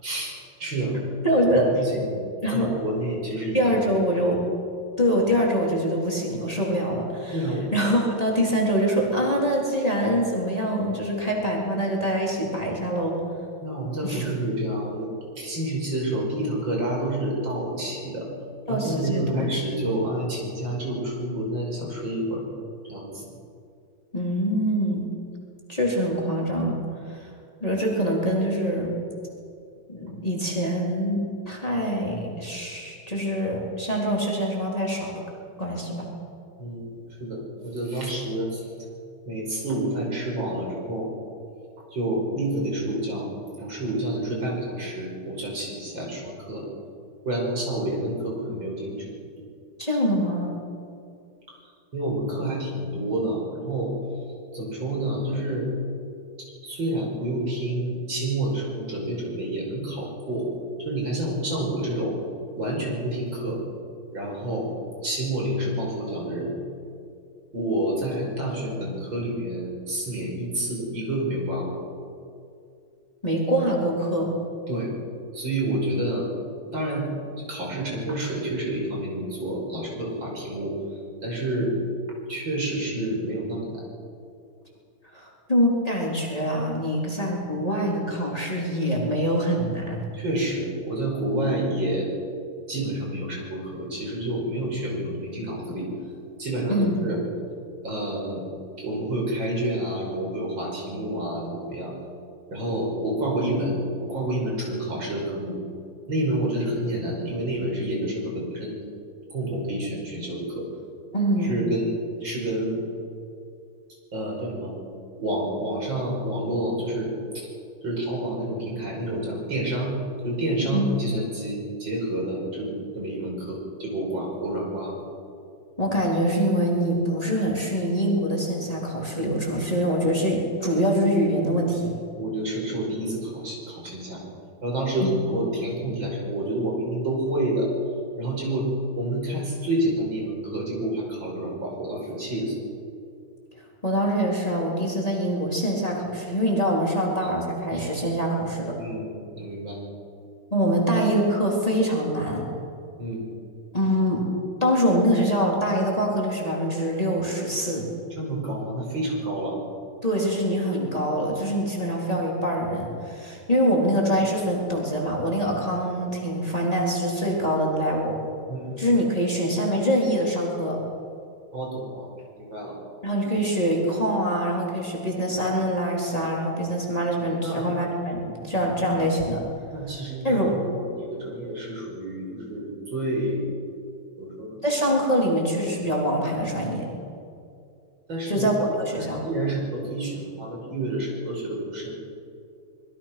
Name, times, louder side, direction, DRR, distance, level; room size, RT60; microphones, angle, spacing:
voice 1, 0.0-1.0 1.5-2.1 2.5-3.8 7.3-7.6 13.6-15.1 15.4-18.3 18.7-22.4 22.9-23.3 36.6-38.6 39.3-41.1 41.9-43.3 43.6-46.7 47.3-49.1 51.9-53.9 54.5-55.7 56.6-60.5 60.8-62.2 62.6-63.6 64.1-64.7 65.0-66.6 67.5-71.8 74.7-74.9 75.3-76.3 76.6-77.1 77.5-80.7 81.2-81.8 82.3-83.9 90.1-92.1 92.7-95.9 96.4-97.2 97.8-98.5 98.8-101.9 102.5-105.6 106.1-108.7 109.3-110.7 111.4-111.9 112.2-112.8 114.1-114.7 115.2-117.5 117.8-120.0 120.2-124.9 132.2-134.2 134.6-137.7 138.2-142.5 147.7-147.8 148.8-149.0 149.4-149.8 153.0-153.2 158.2-159.6 165.6-165.7 168.5-168.7 171.5-172.1 172.3-172.8 177.4-177.6 179.7-183.4 184.2-184.6 188.1-188.5 189.0-191.9, right 1 dB, 65° right, -2 dB, 6.5 m, -29 dB
voice 2, 1.2-1.7 2.4-2.7 3.5-4.4 5.0-7.4 7.7-13.1 14.0-14.3 18.7-19.5 24.1-25.1 25.7-26.8 27.0-27.3 27.6-28.9 29.9-35.2 35.6-36.1 49.8-50.6 73.2-74.3 85.1-90.0 96.7-97.0 111.1-111.5 120.7-120.8 125.8-131.9 135.0-135.2 143.8-148.7 150.5-152.4 153.7-154.2 154.6-157.8 160.0-168.2 168.8-170.8 173.0-179.4 180.2-180.6 184.6-186.9 188.3-189.2, equal, 15° left, -3 dB, 3.9 m, -24 dB
25.5 x 22.0 x 6.0 m, 2.4 s
omnidirectional pair, 2.2 m